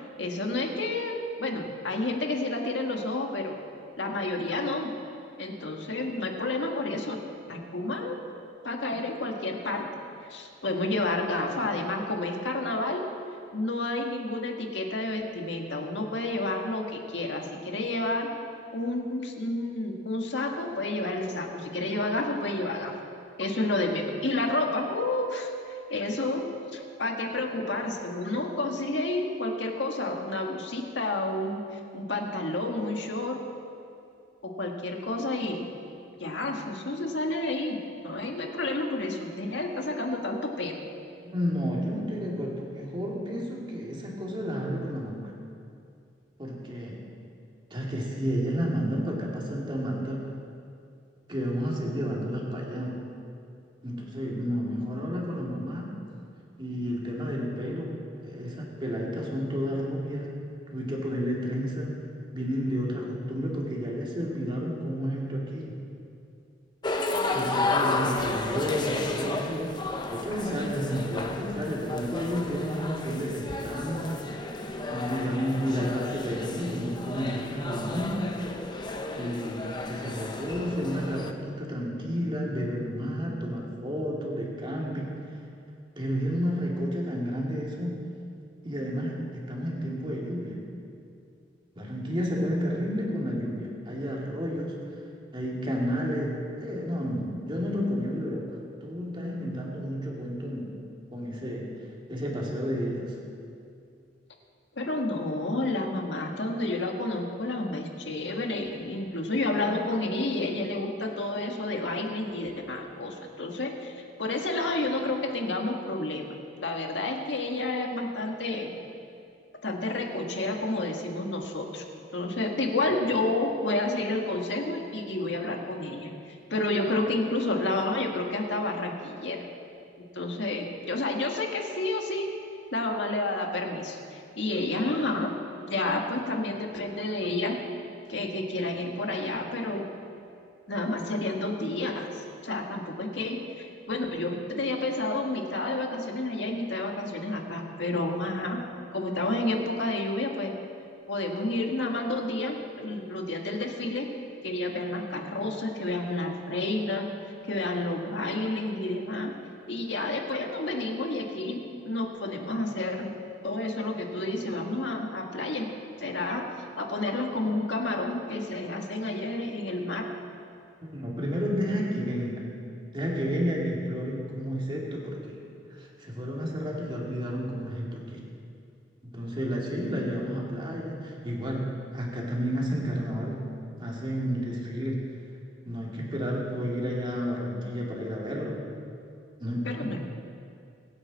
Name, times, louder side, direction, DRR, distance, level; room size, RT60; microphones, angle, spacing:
voice 1, 0.2-3.6 4.0-4.9 5.4-7.2 7.5-8.2 8.6-9.8 10.2-13.0 13.5-18.3 18.7-22.9 23.4-33.4 34.6-35.7 36.2-40.8 104.8-118.7 119.6-121.9 122.1-129.4 130.1-132.3 132.7-135.3 135.7-137.6 138.1-139.8 140.7-148.6 148.9-150.5 151.1-154.1 154.4-157.1 157.4-159.3 159.7-161.6 161.8-163.1 163.4-165.7 166.0-166.4 166.8-170.1 189.7-190.0, left 2 dB, 80° left, 2 dB, 1.6 m, -30 dB
voice 2, 41.2-45.3 46.4-47.0 47.7-50.3 51.3-53.0 53.8-55.9 56.6-60.3 60.7-62.0 62.3-65.7 67.3-74.3 74.9-78.4 79.1-85.2 86.0-88.0 88.6-90.6 91.7-94.8 95.3-100.7 101.1-101.7 102.1-103.1 170.8-172.4 172.9-175.4 175.7-178.2 179.0-183.4 183.8-185.0 185.6-188.6 189.4-190.0, equal, 25° right, -2 dB, 2.4 m, -31 dB
sound 1, 66.8-81.3, left 3 dB, 25° left, 0.8 m, -32 dB
23.5 x 9.0 x 4.2 m, 2.5 s
head